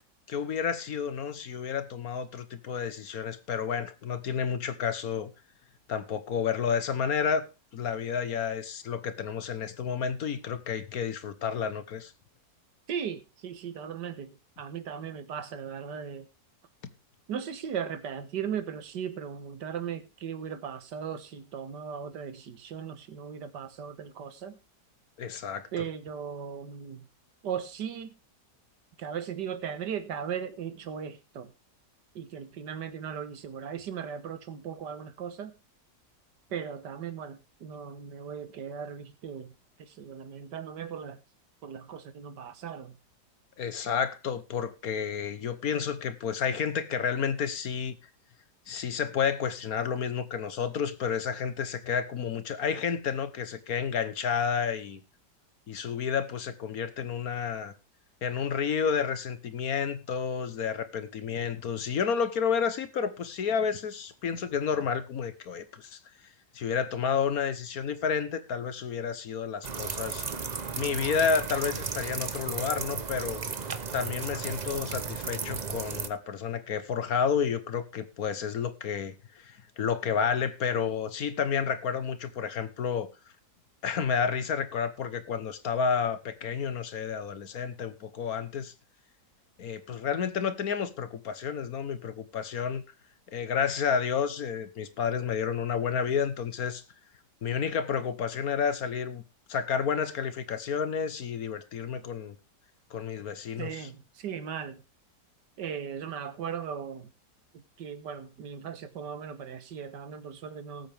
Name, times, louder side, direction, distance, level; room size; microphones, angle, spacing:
voice 1, 0.3-5.3 5.9-7.5 7.7-12.1 25.2-25.7 43.6-48.0 48.7-55.0 55.7-57.7 58.2-66.0 66.5-70.2 70.8-73.4 73.9-83.1 83.8-88.7 89.6-92.8 93.3-96.8 97.4-99.2 99.5-102.3 102.9-103.9, left 6 dB, 60° left, 1.4 m, -30 dB
voice 2, 12.9-16.3 17.3-24.6 25.7-27.1 27.4-28.1 29.0-31.5 32.2-35.5 36.5-39.5 39.8-41.2 41.6-43.0 103.6-104.8 105.6-107.1 107.5-110.9, right 7 dB, 80° right, 1.8 m, -37 dB
sound 1, 69.6-76.1, right 5 dB, 35° right, 0.7 m, -35 dB
19.0 x 8.2 x 3.5 m
omnidirectional pair, 1.8 m